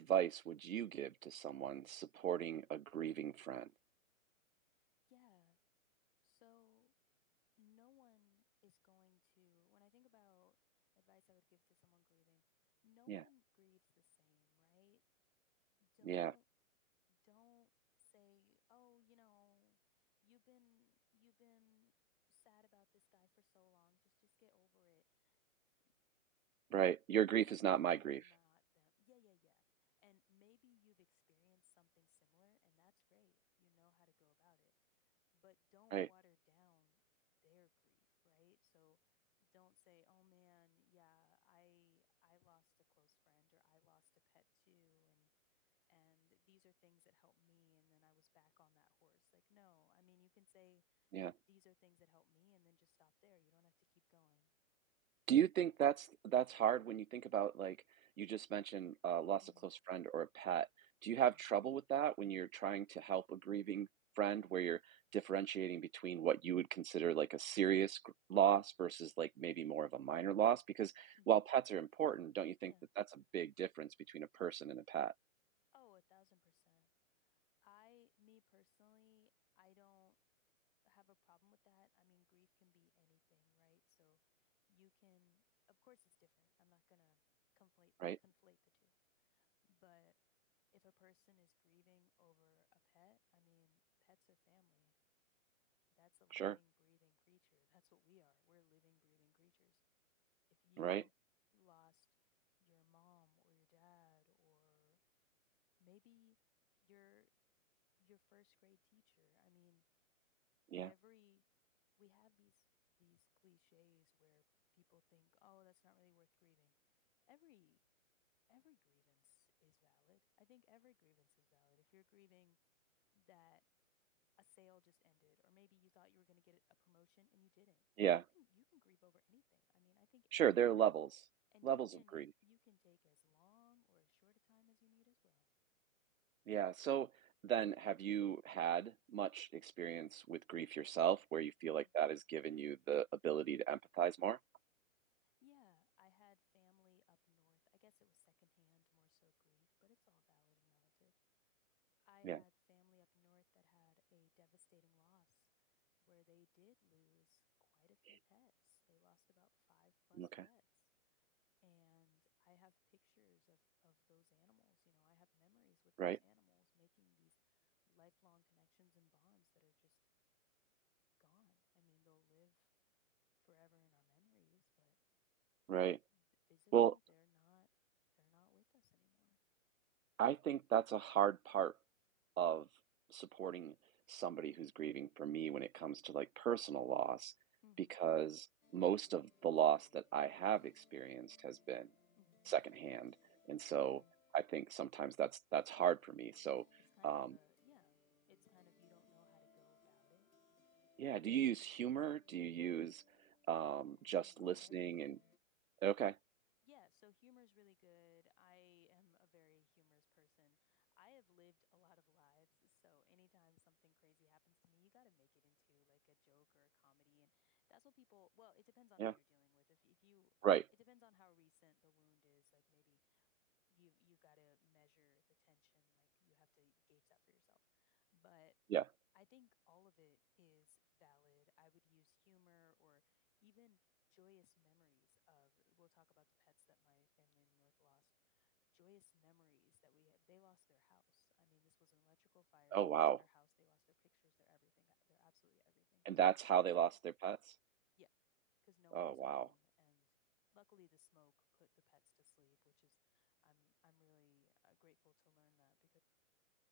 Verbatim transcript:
advice would you give to someone supporting a grieving friend? Yeah. So no one is going to, when I think about advice I would give to someone grieving, no Yeah, one grieves the same, right? yeah, Don't don't say, "Oh, you know, you've been you've been sad about this guy for so long. Just just get over it." right. Your grief is not my Absolutely grief. not them. Yeah, yeah, yeah. And maybe you've experienced something similar, and that's great. You know how to go about it. But don't Right, water down their grief, right? So don't say, "Oh man, yeah, I I lost a close friend or I lost a pet too and and these are things that helped me and then I was back on that horse." Like, no. I mean, you can say yeah. these are things that helped me and then just stop there. You don't have to keep going. Do you think that's that's hard when you think about, like, you just mentioned, uh, lost a Mhm. close friend or a pet. Do you have Mhm. trouble with that when you're trying to help a grieving friend, where you're differentiating between what you would consider, like, a serious gr loss versus, like, maybe more of a minor loss? Because while Mhm. pets are important, don't you think Yeah. that that's a big difference between a person and a pet? Oh, a thousand percent. I, me personally, I don't have a problem with that. I mean, grief can be anything, right? So you can, of course, it's different. I'm not gonna conflate Right? conflate the two. But if a person is grieving over a pet, I mean, pets are family. That's a Sure. living, breathing creature. That's what we are. We're living, breathing creatures. If Right? you lost your mom or your dad or maybe your your first grade teacher, I mean, Yeah. every we have these these cliches where people think, "Oh, that's not really worth grieving." Every every grievance is valid. I think every grievance is valid. If you're grieving that a sale just ended or maybe you thought you were going to get a promotion and you didn't, you Yeah. can you can grieve over anything. I mean, I think Sure, there are anything, levels. and you Levels of can grief. you can take as long or as short a time as you need as well. Yeah. So then have you had much experience with grief yourself where you feel like Mhm. that has given you the ability to empathize more? Yeah, I had family up north. I guess it was secondhand, more so grief, but it's all valid and relative. I Yeah. had family up north that had a devastating loss where they did lose quite a few pets. They lost about five plus Okay. pets. And I have pictures of, of those animals. You know, I have memories with those Right. animals making these lifelong connections and bonds that are just gone. I mean, they'll live forever in our memories, but Right. physically Well, they're not they're not with us anymore. I think that's a hard part of supporting somebody who's grieving for me when it comes to like personal loss, Mhm. because most of the loss that I have experienced has been Mhm. secondhand. And so Mhm. I think sometimes that's that's hard for me. So It's kind of um a yeah, it's kind of you don't know how to go about it. yeah, do you use humor? Do you use um just Both. listening and okay. Yeah, so humor is really good. I am a very humorous person. I have lived a lot of lives, so anytime something crazy happens to me, you got to make it into like a joke or a comedy, and that's what people. Well, it depends on who Yeah, you're dealing with. If if you, right. it depends on how recent the wound is. Like maybe you you got to measure the tension. Like you have to gauge that for yourself. But Yeah. I think all of it is valid. I would use humor or even joyous memories of, we'll talk about the pets that my family in the north lost. Joyous memories that we had, they lost their house. I mean, this was an electrical fire. Oh, They lost wow. their house, they lost their pictures, their everything, uh, their absolutely everything. And that's how they lost their pets? Yeah, because no one Oh, was wow. home, and luckily the smoke put the pets to sleep, which is, I'm I'm really uh, grateful to learn that because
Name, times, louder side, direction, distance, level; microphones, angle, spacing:
voice 1, 0.0-3.7 13.1-13.2 16.1-16.3 26.7-28.2 35.9-36.1 51.1-51.3 55.3-57.8 58.2-59.4 59.9-60.7 61.0-63.9 64.2-64.8 65.1-73.0 73.3-75.1 88.0-88.2 96.3-96.6 100.8-101.0 110.7-110.9 128.0-128.2 130.3-131.2 131.6-131.9 132.1-132.2 136.5-137.1 137.4-144.4 152.2-152.4 160.2-160.3 166.0-166.2 175.7-176.0 176.7-176.9 180.2-181.7 182.4-182.7 183.1-183.7 184.1-187.3 188.0-188.5 188.7-191.9 192.5-193.1 193.5-194.0 194.3-196.6 197.0-197.3 201.0-203.0 203.5-205.2 205.8-206.2 219.0-219.1 220.4-220.6 228.7-228.8 242.7-243.2 246.1-247.4 248.9-249.5, right 10 dB, 80° right, 0.6 m, -36 dB
voice 2, 4.7-5.6 6.2-6.9 7.6-15.0 15.8-16.4 17.1-17.7 18.0-21.9 22.3-25.4 27.3-37.0 37.4-39.1 39.4-45.6 45.9-51.1 51.5-54.5 59.4-59.7 61.2-61.4 71.2-71.4 72.6-72.9 75.7-76.9 77.2-80.2 80.8-87.2 87.6-87.9 88.2-90.1 90.7-94.9 96.0-99.8 100.5-101.1 101.5-102.1 102.6-105.0 105.8-106.4 106.8-107.3 108.0-109.8 110.8-111.4 112.0-112.7 113.0-114.4 114.7-116.7 117.3-117.8 118.5-122.6 123.1-123.6 124.4-127.9 128.3-130.8 131.5-135.5 141.7-141.9 145.2-151.1 152.0-160.6 161.1-161.3 161.6-170.0 171.2-172.7 173.4-175.0 176.1-177.7 178.1-179.4 187.6-188.0 192.2-192.4 193.7-194.1 196.9-198.0 198.3-200.3 204.4-205.2 206.6-220.3 220.8-223.3 223.7-228.5 229.1-233.8 234.1-246.1 246.8-247.0 248.0-248.1 248.6-250.1 250.5-256.0, left 17 dB, 40° left, 4.8 m, -72 dB
sound 1, 188.6-205.4, left 5 dB, 80° left, 6.9 m, -73 dB
hypercardioid pair, 135°, 41 cm